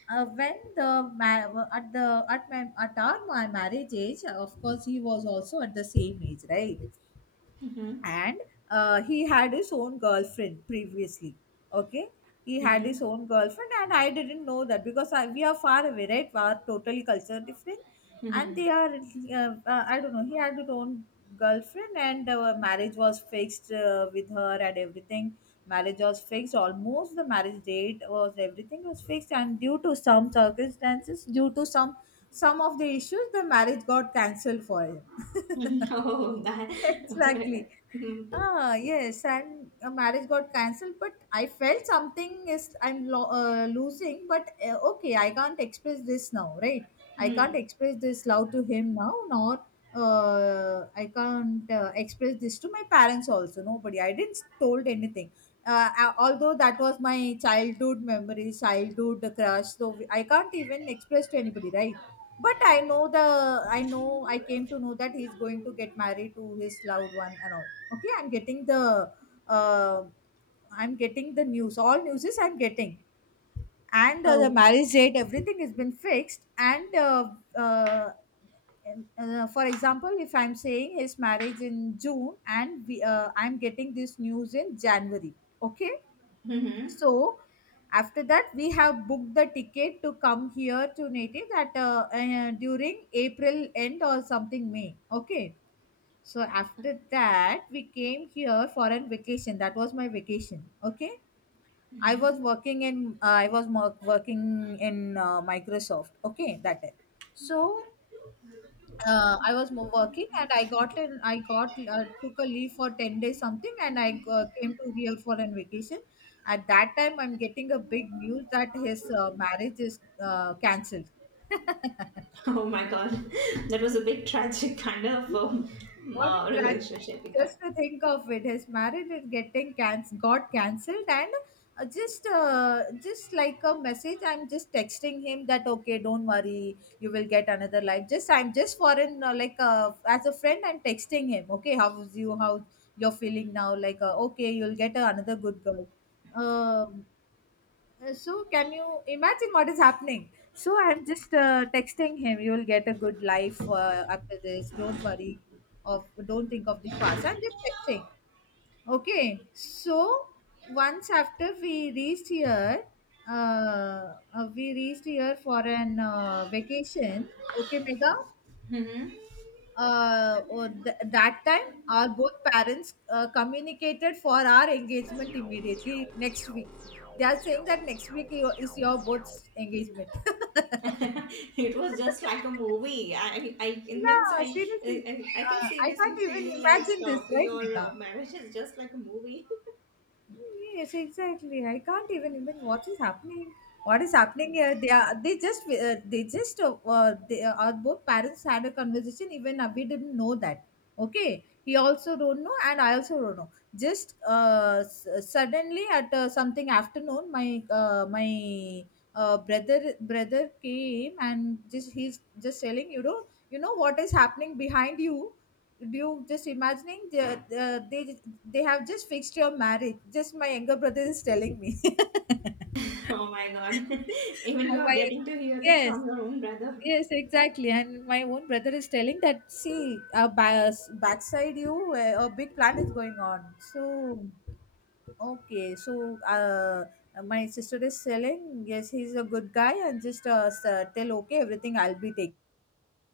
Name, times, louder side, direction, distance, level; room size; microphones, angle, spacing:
voice 1, 0.1-6.9 8.0-8.4 8.7-11.3 11.7-12.1 12.5-17.8 18.3-21.0 21.3-25.3 25.7-32.0 32.4-35.6 36.8-37.6 38.3-46.8 47.2-49.6 49.9-55.3 55.7-62.0 62.4-67.6 68.0-69.1 69.5-70.1 70.7-73.0 73.9-76.3 76.6-78.1 78.9-85.3 85.6-86.0 87.0-87.4 87.9-95.5 96.3-101.2 102.0-106.8 107.4-107.9 109.0-116.0 116.5-121.0 121.5-122.1 126.1-126.8 127.3-131.4 131.8-142.6 143.0-145.9 146.3-147.0 148.0-150.3 150.6-155.3 155.8-158.0 158.9-160.3 160.7-162.8 163.3-167.3 167.5-168.3 169.8-176.7 177.2-179.2 179.6-180.8 184.0-185.0 185.4-187.5 187.7-187.9 190.4-193.5 193.9-200.6 201.0-201.4 201.7-203.5 203.7-208.8 209.1-213.3 213.5-215.3 215.8-222.1 222.4-222.5 223.7-223.8 224.6-225.1 225.6-225.9 226.8-234.3 235.2-236.9 237.1-242.3, left 5 dB, 45° left, 0.4 m, -27 dB
voice 2, 7.6-8.1 12.6-13.0 17.8-18.6 20.2-20.3 35.1-37.6 37.9-38.4 47.0-47.6 60.5-61.0 61.9-62.7 63.7-64.8 65.1-66.0 66.7-68.2 74.2-74.6 77.9-78.0 79.7-79.9 81.4-81.6 86.4-87.0 96.8-96.9 101.9-102.3 104.0-104.1 107.2-107.6 108.1-109.0 109.8-110.4 111.4-112.3 113.3-113.4 113.8-114.5 114.9-115.0 116.2-116.5 117.7-119.2 120.3-120.5 121.3-121.7 122.2-127.5 133.3-133.4 146.2-146.3 150.6-150.7 153.3-154.0 154.6-155.2 156.9-158.1 159.2-159.3 160.6-160.8 162.4-162.6 163.2-163.4 166.1-168.2 168.6-170.0 170.3-170.9 171.8-171.9 175.1-176.1 176.8-176.9 177.7-177.8 178.8-178.9 179.7-180.3 180.8-189.8 192.6-193.1 193.5-194.1 194.7-194.8 195.5-195.7 222.7-226.9, right 2 dB, 70° right, 0.8 m, -35 dB
sound 1, 175.0-179.4, equal, 5° left, 0.6 m, -48 dB
6.0 x 2.0 x 3.0 m
head